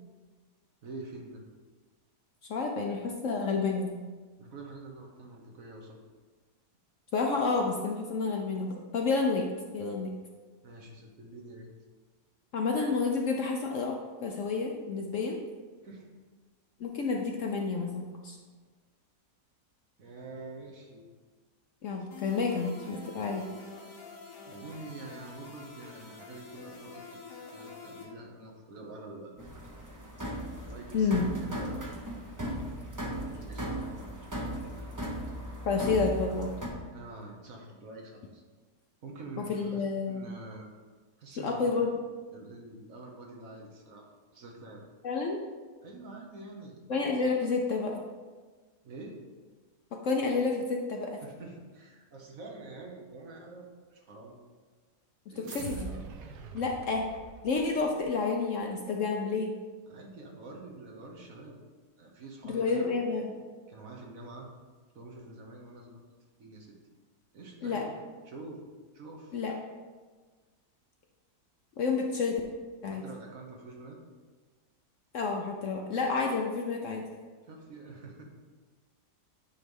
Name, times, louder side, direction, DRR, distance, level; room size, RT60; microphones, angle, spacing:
voice 1, 0.8-1.4 4.4-6.0 10.6-11.7 15.8-16.1 20.0-21.0 24.4-27.2 27.5-29.3 30.6-31.9 33.1-34.9 36.9-38.4 39.0-40.7 41.2-41.8 42.3-44.8 45.8-46.8 48.8-49.2 51.2-54.4 55.3-55.8 59.9-61.6 62.0-62.9 63.7-64.5 64.9-66.0 66.4-66.7 67.3-68.0 68.3-68.6 68.9-69.4 72.9-74.0 77.4-78.2, right 2 dB, 60° right, 0 dB, 1.4 m, -46 dB
voice 2, 2.5-3.9 7.1-9.5 9.7-10.1 12.5-15.4 16.8-18.4 21.8-23.5 30.9-31.3 35.7-36.5 39.4-40.3 41.4-41.9 45.0-45.4 46.9-48.0 49.9-51.2 55.4-55.9 56.5-57.1 57.4-59.5 62.4-63.3 67.6-67.8 69.3-69.5 71.8-72.4 72.8-73.0 75.1-77.0, left 4 dB, 60° left, 1 dB, 0.9 m, -30 dB
sound 1, 22.1-28.0, left 4 dB, 85° left, 1.9 m, -47 dB
sound 2, 29.4-36.7, equal, 20° right, 0.5 m, -37 dB
sound 3, 55.4-58.2, right 5 dB, 90° right, 1.3 m, -43 dB
9.4 x 3.2 x 5.3 m, 1.4 s
omnidirectional pair, 1.8 m